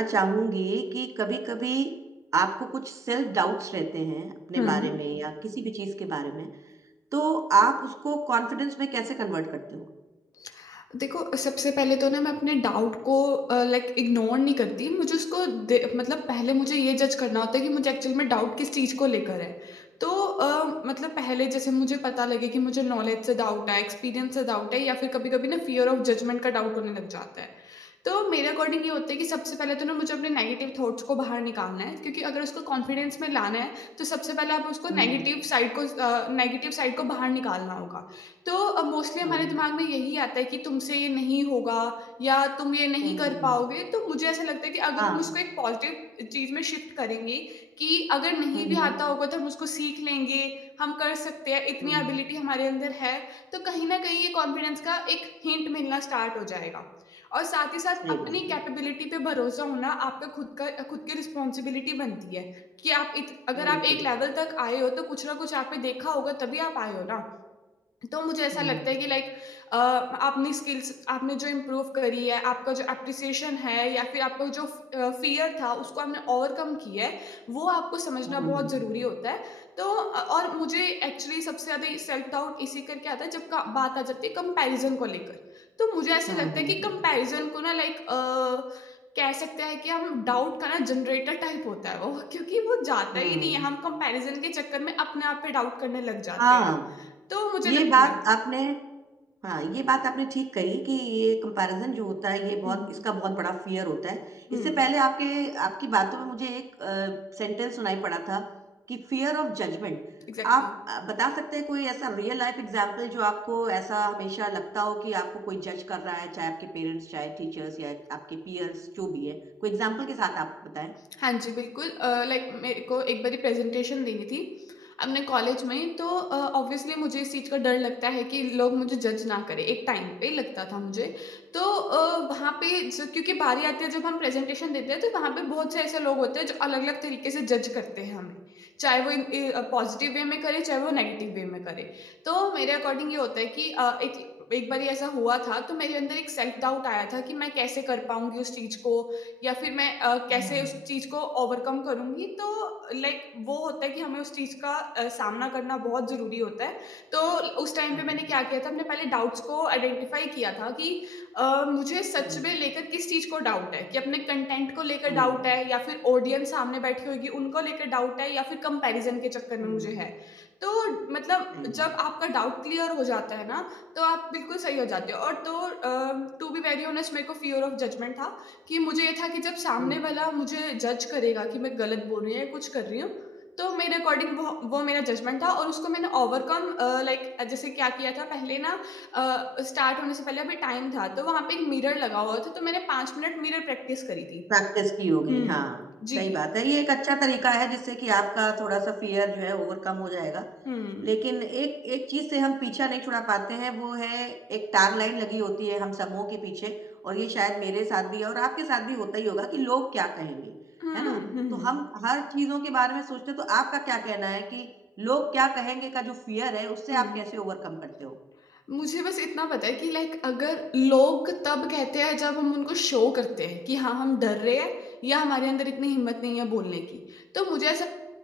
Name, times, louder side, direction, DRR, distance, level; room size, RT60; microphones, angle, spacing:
voice 1, 0.0-1.9 2.3-6.5 7.1-9.8 34.9-35.2 39.2-39.5 43.0-43.5 45.0-45.3 48.5-48.9 51.8-52.0 58.0-58.3 63.6-64.0 68.5-68.9 78.3-78.8 86.3-86.7 93.1-93.5 96.4-96.9 97.6-98.8 99.4-108.5 108.9-110.0 110.4-120.9 150.3-150.7 157.9-158.1 162.3-162.4 165.1-165.3 169.6-169.9 171.5-171.7 179.8-179.9 194.5-195.8 196.1-200.4 201.0-206.7 207.0-210.5 210.9-211.2 211.5-214.7 215.0-218.1, right 4 dB, 50° right, 8 dB, 1.0 m, -28 dB
voice 2, 4.6-4.9 10.4-50.5 50.8-67.2 68.1-96.6 97.3-98.1 102.6-102.9 104.5-104.8 110.3-110.5 121.2-124.4 124.8-183.1 183.6-194.4 195.3-195.6 196.0-196.3 200.6-201.1 210.8-211.7 216.9-217.2 218.7-227.8, left 5 dB, 70° left, 6 dB, 1.3 m, -28 dB
16.5 x 11.5 x 4.8 m, 1.2 s
wide cardioid pair, 125°, 7 cm